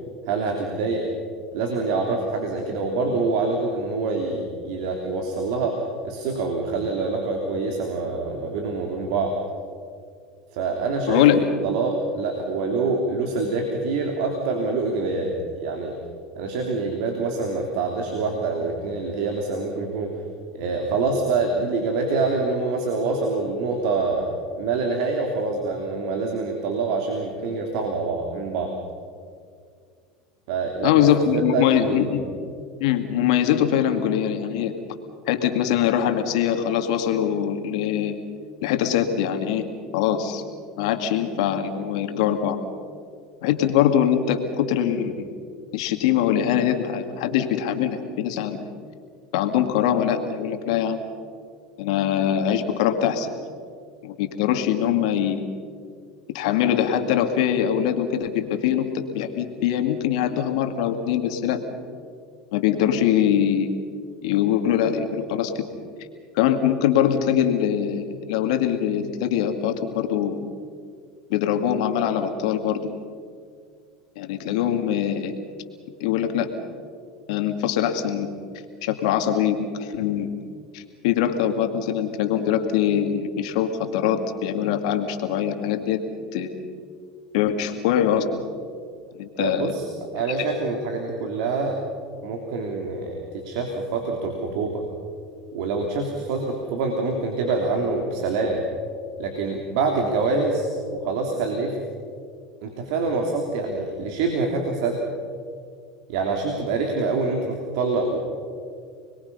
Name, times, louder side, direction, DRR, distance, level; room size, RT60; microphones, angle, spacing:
voice 1, 0.3-1.1 1.5-5.8 6.0-9.4 10.5-11.2 11.6-15.9 16.4-20.2 20.5-24.3 24.6-28.7 30.5-31.0 31.3-32.1 89.4-89.8 90.1-91.8 92.2-94.8 95.5-98.6 99.2-101.8 102.6-105.0 106.1-108.2, right 3 dB, 70° right, 2 dB, 3.3 m, -25 dB
voice 2, 11.1-11.5 30.8-32.2 32.8-34.7 35.3-38.2 38.6-39.7 39.9-40.4 40.8-42.6 43.4-45.3 45.7-48.6 49.3-51.0 51.8-53.3 54.0-55.4 56.3-58.9 59.1-61.6 62.5-63.7 64.2-65.5 66.3-70.5 71.3-72.9 74.2-75.3 76.0-76.5 77.3-78.3 78.8-80.3 80.7-86.0 86.3-86.5 87.3-88.3 89.2-89.7 90.3-90.5, left 9 dB, 75° left, 6 dB, 2.4 m, -22 dB
30.0 x 21.5 x 5.6 m, 2.2 s
hypercardioid pair, 95°, 3 cm